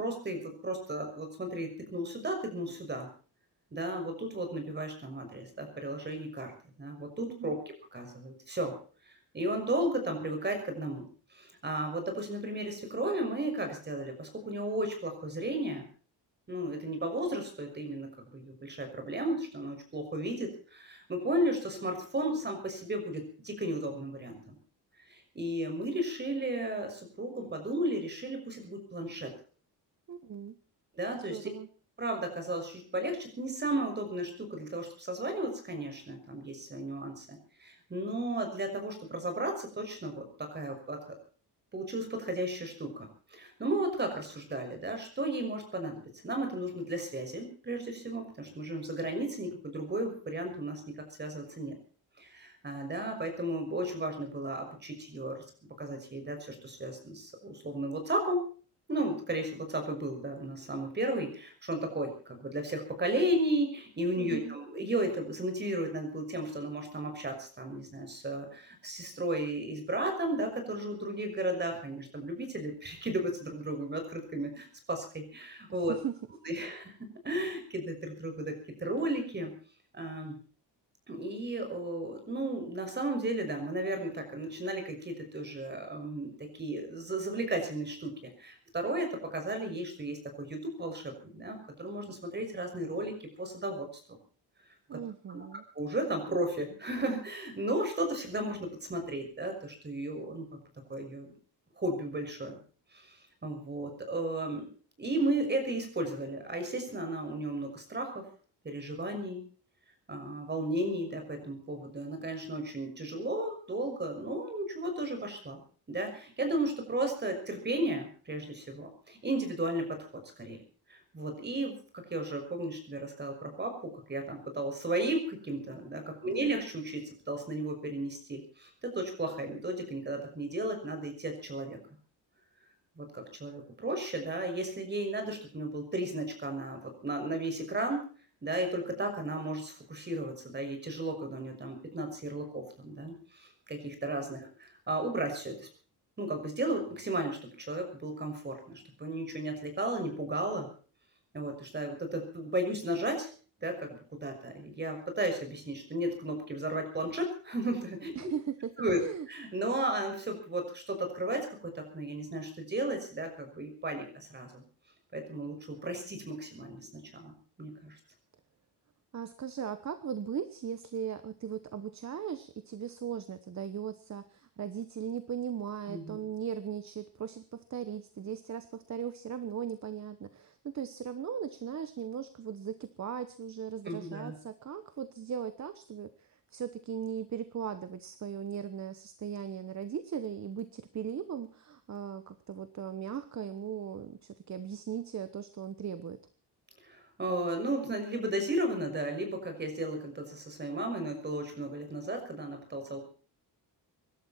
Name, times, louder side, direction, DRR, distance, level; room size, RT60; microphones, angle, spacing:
voice 1, 0.0-3.1 3.7-6.5 6.8-8.7 9.3-11.1 11.3-15.9 16.5-18.1 18.3-24.6 25.1-29.3 30.9-31.5 32.0-41.0 41.7-51.8 52.2-55.4 55.8-58.5 58.9-76.0 76.4-76.9 77.2-78.5 78.8-79.5 79.9-80.4 81.1-88.1 88.4-94.0 95.7-100.4 100.9-101.3 101.8-102.6 102.9-103.2 103.4-104.7 105.0-108.2 108.6-109.4 110.1-115.6 115.9-120.0 120.4-120.6 120.9-131.8 133.0-138.0 138.4-145.7 146.2-150.7 151.3-153.3 153.6-158.1 158.8-159.0 159.3-164.6 165.1-168.0 175.9-176.2 183.9-184.3 196.8-203.0, right 1 dB, 25° right, 5 dB, 6.0 m, -34 dB
voice 2, 30.1-30.6 31.1-31.7 64.2-64.6 75.9-76.1 94.9-95.6 126.2-126.6 158.1-158.7 159.0-159.3 169.1-196.2, right 8 dB, 40° right, 13 dB, 1.1 m, -38 dB
25.5 x 12.5 x 4.4 m, 0.40 s
wide cardioid pair, 160°, 42 cm